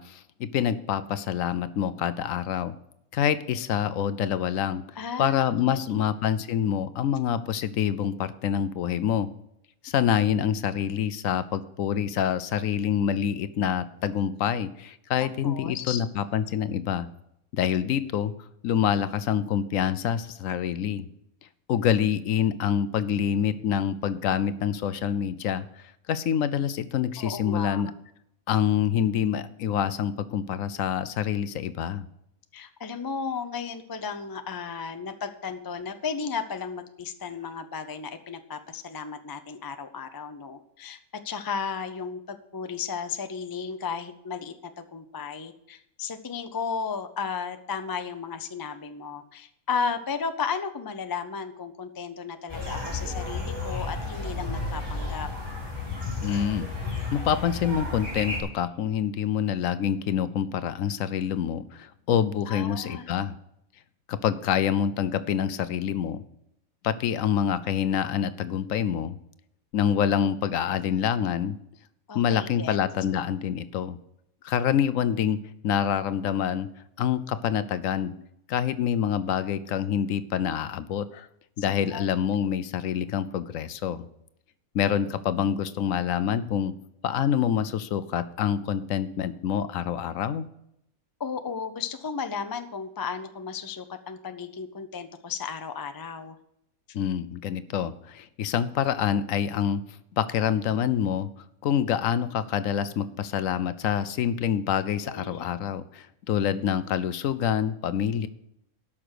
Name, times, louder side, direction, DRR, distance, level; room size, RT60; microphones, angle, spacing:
voice 1, 0.0-2.7 3.1-9.3 9.8-17.1 17.5-18.3 18.6-21.1 21.7-27.9 28.5-32.1 56.2-56.7 57.1-63.4 64.1-66.2 66.8-69.2 69.7-71.5 72.1-74.0 74.4-75.4 75.6-76.7 77.0-78.1 78.5-81.3 81.6-84.1 84.7-86.7 87.0-90.5 96.9-99.8 100.2-101.3 101.6-108.3, left 9 dB, 70° left, 14 dB, 1.0 m, -26 dB
voice 2, 5.0-6.0 15.2-16.0 27.2-27.9 32.5-41.0 41.2-55.3 62.5-63.1 72.1-72.8 81.7-82.1 91.2-96.4 105.0-105.5, left 6 dB, 30° left, 9 dB, 0.4 m, -34 dB
sound 1, 52.5-58.4, left 3 dB, 15° left, 5.2 m, -32 dB
12.5 x 6.0 x 6.6 m, 0.77 s
omnidirectional pair, 1.5 m